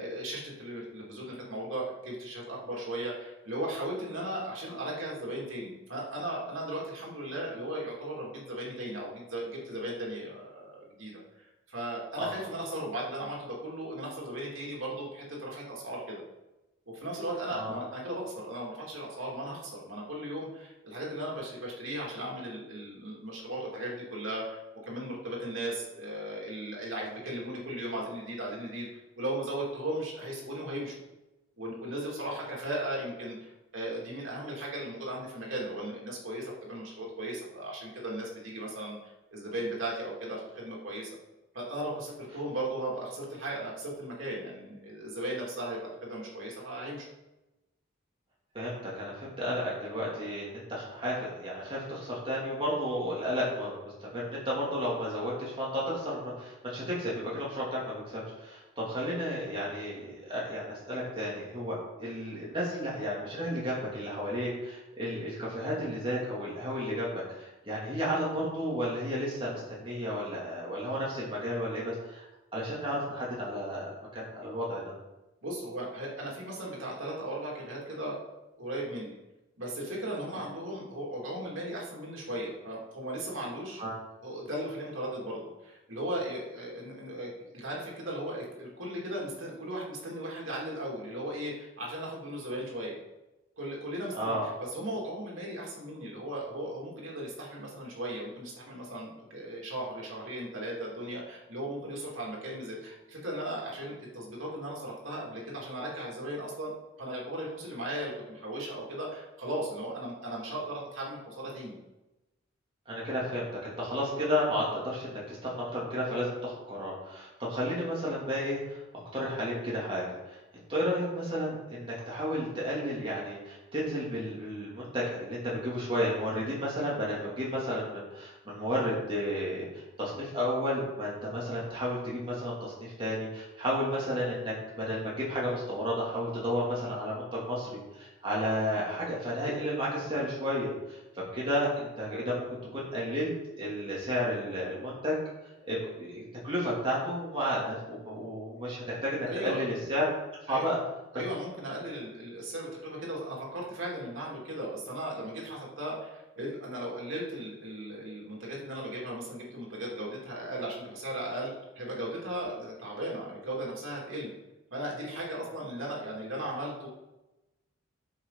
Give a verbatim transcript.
شاشة التلفزيون اللي كانت موجودة جِبت شاشات أكبر شوية، اللي هو حاولت إن أنا عشان أرجّع الزباين تاني، فأنا أنا دلوقتي الحمد لله اللي هو يعتبر ربّيت زباين تاني أو جِبت ز جِبت زباين تانية جديدة، فأنا خايف إن آه. أنا أخسرهم بعد اللي أنا عملته ده كلّه، إن أنا أخسر زبايني تاني برضه بحتّة رفعة أسعار كده، وفي نفس الوقت أنا ما آه. أنا كده باخسر، أنا ما بارفعش الأسعار ما أنا هاخسر، ما أنا كل يوم الحاجات اللي أنا باش باشتريها عشان أعمل ال ال المشروبات والحاجات دي كلّها، وكمان مرتبات الناس آآ ال اللي ع بيكلموني كل يوم عايزين نزيد، عايزين نزيد، ولو ما زوّدتهمش هيسيبوني وهيمشوا، وال والناس دي بصراحة كفاءة يمكن آآ دي من أهم الحاجة اللي موجودة عندي في المكان، هو إن الناس كويسة وبتعمل مشروبات كويسة، فعشان كده الناس بتيجي مثلًا الزباين بتاعتي أو كده عشان خدمة كويسة، فأنا لو خسرتهم برضه هابقى خسرت الحاجة أنا خسرت المكان، يعني الزباين نفسها هيبقى الخدمة مش كويسة فهيمشوا. فهمتك، أنا فهمت قلقك دلوقتي إن أنت خ حاف يعني خايف تخسر تاني، وبرضه القلق م مستمر إن أنت برضه لو ما زوّدتش فأنت هتخسر ما مش هتكسب، يبقى كده المشروع بتاعك ما بيكسبش. طب خلّيني يعني أ يعني أسألك تاني، هو ال الناس اللي يعني المشاريع اللي جنبك اللي حواليك، ال الكافيهات اللي زيك أو القهاوي اللي جنبك، يعني هي عدد برضه والّا هي لسه مستنية والّا والّا هو نفس المجال والّا إيه بس؟ علشان نعرف نحدد على المكان على الوضع ده. بُص، هو ه أنا في مثلًا بتاع تلات أو أربع كافيهات كده قريب منّي، بس الفكرة إن هُم إمم. عندهم هو وضعهم المالي أحسن منّي شوية، فهُم لسه ما عندوش آه. أ ده اللي مخلّيني متردد برضه، اللي هو آآ إن إن آآ أنت عارف كده اللي هو الك الكل كده مست كل واحد مستني واحد يعلّي الأول، اللي هو إيه، عشان آخد منّه الزباين شوية. كل كلنا مستنيين، آه. بس هم وضعهم المالي أحسن منّي، اللي هو هو هو ممكن يقدر يستحمل مثلًا شوية، ممكن يستحمل مثلًا ك شهر، شهرين، تلاتة الدنيا اللي هو ممكن يصرف على المكان بزيادة. الفكرة إن أنا عشان التضبيطات اللي أنا صرفتها قبل كده عشان أرجّع الزباين أصلًا، فأنا يعتبر الفلوس اللي معايا اللي كنت محوّشها أو كده خلاص، اللي هو أنا أنا مش هاقدر أتحمّل خسارة تاني. أنا كده فهمتك، أنت خلاص كده ما تقدرش إنك تستنى أكتر من كده، فلازم تاخد قرار. طب خلّيني مثلًا بقى إيه، أقترح عليك كده حاجة، أنت إيه رأيك مثلًا إنك تحاول تقلل يعني تنزل بال بالمنتج اللي أنت بتجيبه شوية، الموردين مثلًا بدل ما تجيب مثلًا من من مورد آه، تصنيف أول، ما أنت مثلًا تحاول تجيب مثلًا تصنيف تاني، حاول مثلًا إنك بدل ما تجيب حاجة مستوردة، حاول تدوّر مثلًا على منتج مصري، على حاجة فده هيقلل معاك السعر شوية. فبكده أنت كده ممكن تكون قلّلت ال سعر ال المنتج آآ التكلفة بتاعته ومع نف وم ومش هتحتاج إنّك أيوه. تقلّل السعر وترفع أيوه. بقى بس أيوه، أنا ممكن أقلل ال ال السعر والتكلفة كده، بس أنا فكّرت فعلًا إن أعمل كده، بس أنا لمّا جيت حسبتها لقيت أنا لو قللت ال ال المنتجات اللي أنا باجيبها مثلًا جِبت منتجات جودتها أقل عشان تبقى سعرها أقل، هيبقى جودتها تعبانة، الجودة نفسها هتقل، فأنا دي الحاجة أصلًا اللي أنا يعني اللي أنا عملته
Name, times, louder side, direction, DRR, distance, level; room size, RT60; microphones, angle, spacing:
voice 1, 0.0-11.1 11.7-16.2 16.9-28.9 29.2-30.9 31.6-41.2 41.5-47.1 75.4-78.2 78.6-79.2 79.6-83.8 84.2-93.0 93.6-106.7 107.0-111.8 149.3-149.6 150.5-150.6 151.1-164.3 164.7-166.9, right 1 dB, 85° right, -3 dB, 3.0 m, -37 dB
voice 2, 48.5-72.2 72.5-74.8 83.8-84.0 94.2-94.4 112.9-118.8 119.1-120.4 120.7-142.4 142.7-143.3 143.6-145.2 145.6-150.0 150.5-150.8, equal, 25° right, -6 dB, 3.2 m, -32 dB
11.0 x 7.2 x 4.2 m, 1.0 s
head